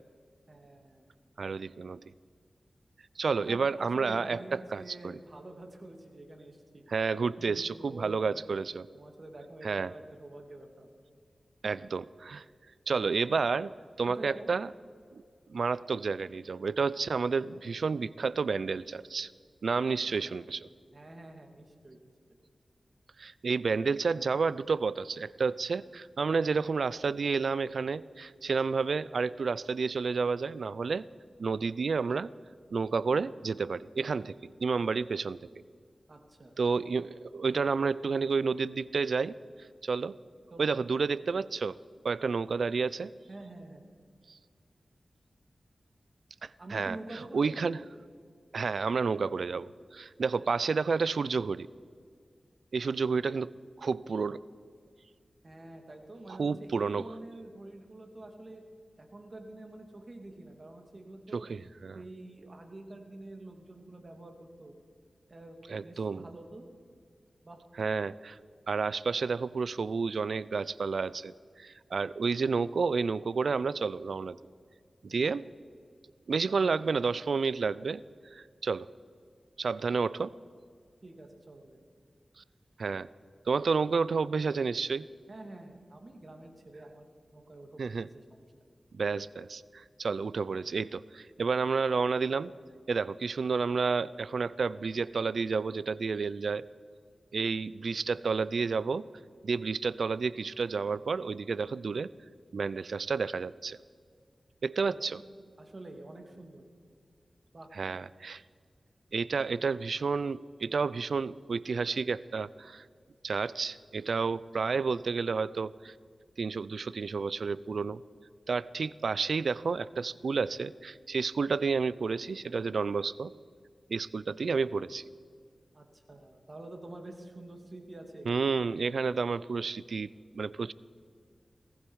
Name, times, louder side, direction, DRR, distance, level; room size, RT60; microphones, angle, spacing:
voice 1, 0.5-1.1 3.4-6.8 7.4-8.4 8.9-10.9 14.1-14.5 19.9-20.0 20.2-20.4 20.9-22.1 36.1-36.6 40.5-40.8 43.3-43.8 46.6-47.7 55.4-58.6 59.0-61.5 61.9-64.7 65.3-66.6 67.4-67.6 81.0-81.9 85.3-88.4 104.9-105.2 105.6-106.6 107.5-107.7 125.7-128.5, right 2 dB, 50° right, 3 dB, 2.3 m, -47 dB
voice 2, 1.4-2.0 3.2-5.2 6.9-8.9 9.6-9.9 11.6-12.4 12.9-13.7 14.0-14.7 15.1-15.2 15.5-19.3 19.6-20.7 23.2-31.0 31.4-32.3 32.7-35.5 36.6-39.4 39.8-40.2 40.6-41.8 42.0-43.1 44.3-44.4 46.4-47.0 47.3-47.8 48.5-51.7 52.7-53.5 53.8-54.4 56.3-57.1 61.3-62.0 65.7-66.3 67.8-68.4 68.7-71.3 71.6-74.4 75.0-75.5 76.3-78.0 78.3-78.9 79.6-80.3 82.4-82.5 82.8-83.1 83.5-85.1 87.8-88.1 88.9-92.5 92.9-96.6 97.3-99.1 99.4-102.1 102.5-103.8 104.6-105.2 107.7-108.4 109.1-112.8 113.2-115.9 116.4-118.0 118.5-123.3 123.9-125.0 128.3-130.1 130.3-130.7, right 5 dB, 80° right, 19 dB, 0.4 m, -30 dB
18.5 x 15.0 x 4.7 m, 2.1 s
cardioid pair, 55°, 0 cm